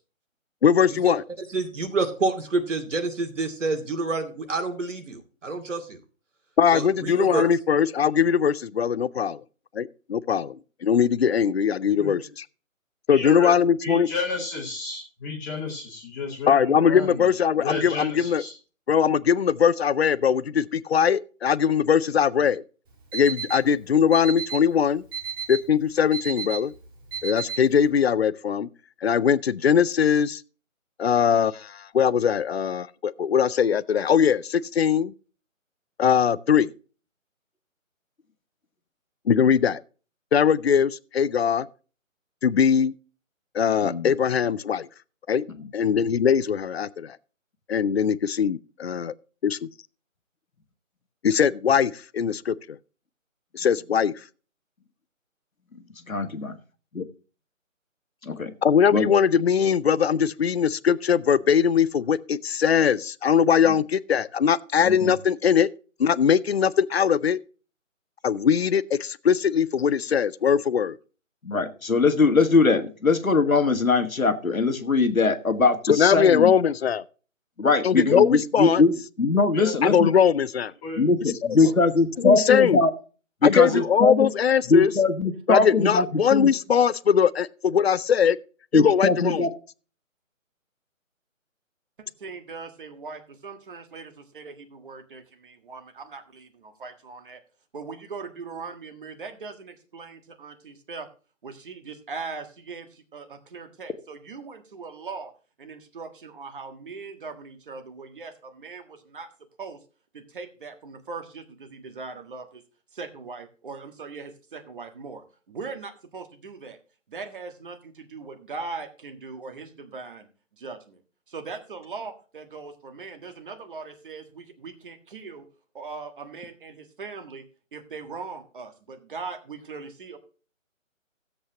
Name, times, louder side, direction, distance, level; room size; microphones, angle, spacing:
voice 1, 0.6-1.2 6.6-9.4 9.7-12.4 13.1-14.1 16.5-18.4 18.9-22.6 23.1-25.0 25.5-26.7 27.2-28.7 29.0-30.4 31.0-35.1 36.0-36.7 39.3-39.8 40.3-41.7 42.4-42.9 43.5-44.9 45.3-45.4 45.7-47.2 47.7-49.1 49.4-49.6 51.2-52.8 53.5-54.1 58.6-65.7 66.0-67.4 68.2-71.0 75.9-77.0 77.8-78.8 79.8-80.7 82.2-82.8 83.4-84.9 85.5-88.4 88.7-89.4, left 7 dB, 50° left, 0.5 m, -21 dB
voice 2, 1.5-6.0 6.7-7.5, right 3 dB, 65° right, 2.5 m, -28 dB
voice 3, 13.1-17.3 17.6-18.5 79.5-79.7 80.8-81.0, left 3 dB, 15° left, 1.7 m, -32 dB
Alarm, 22.9-27.9, right 6 dB, 15° right, 1.6 m, -35 dB
voice 4, 56.1-56.5 57.0-57.1 58.2-58.5 58.9-59.1 64.9-65.2 71.4-76.5 77.6-80.1 81.0-82.9 83.4-84.3 84.7-86.5 88.7-89.5, left 3 dB, 90° left, 1.7 m, -21 dB
voice 5, 83.6-83.9 92.0-97.4 97.7-101.1 101.4-105.3 105.6-109.3 109.6-109.8 110.1-112.6 112.9-116.8 117.1-121.0 121.3-125.5 125.7-130.2, right 4 dB, 40° right, 1.6 m, -40 dB
16.5 x 7.9 x 2.9 m
figure-of-eight pair, 155°, 40 cm